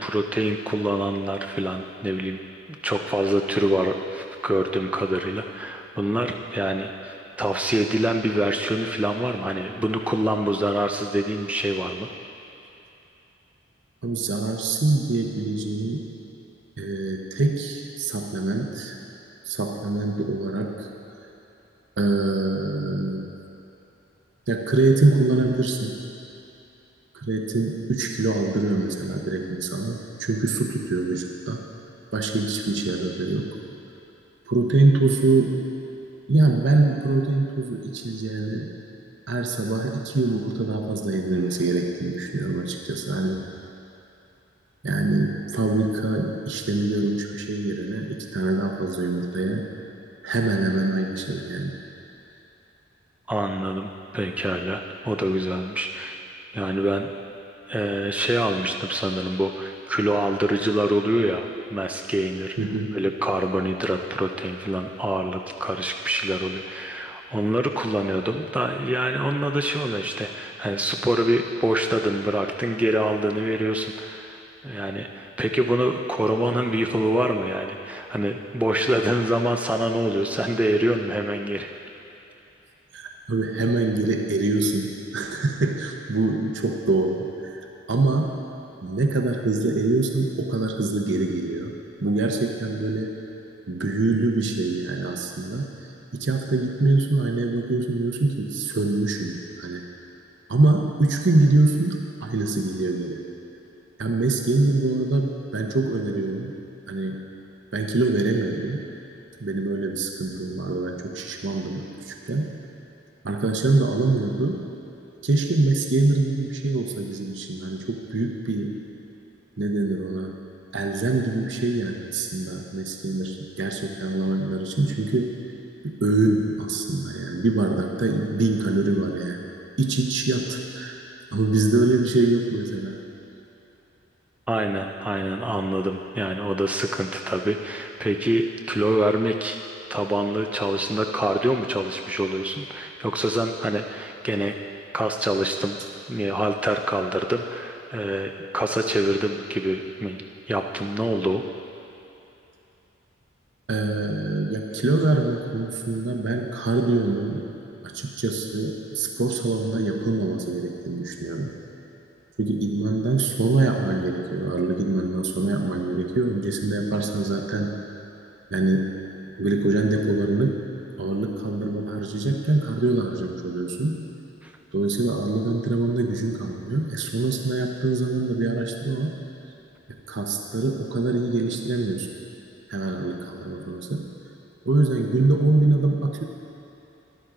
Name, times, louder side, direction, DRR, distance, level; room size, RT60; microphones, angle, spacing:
voice 1, 0.0-2.4 2.7-12.1 53.3-56.2 56.5-57.1 57.7-61.5 61.7-62.5 62.9-81.7 134.5-139.6 139.9-144.6 144.9-145.8 146.1-150.2 150.5-151.4 174.4-174.5, right 1 dB, 5° right, 3 dB, 0.4 m, -25 dB
voice 2, 14.0-16.1 16.8-19.0 19.4-20.9 22.0-23.3 24.5-25.9 27.1-31.6 32.1-33.6 34.5-35.5 36.3-38.7 39.3-43.5 44.8-49.6 50.2-51.8 62.6-62.9 82.9-88.3 88.8-91.7 92.0-93.2 93.7-95.7 96.1-99.8 100.5-103.2 104.0-106.5 106.9-107.2 107.7-108.9 109.4-112.5 113.2-114.6 115.2-118.8 119.6-120.3 120.7-125.3 125.8-129.4 129.8-131.0 131.3-133.0 153.7-157.4 157.8-161.5 162.4-167.7 168.5-168.9 169.4-170.6 171.0-174.0 174.7-179.2 180.1-182.1 182.7-184.1 184.7-186.2, right 2 dB, 70° right, 2 dB, 0.8 m, -24 dB
13.0 x 12.0 x 3.8 m, 2.9 s
head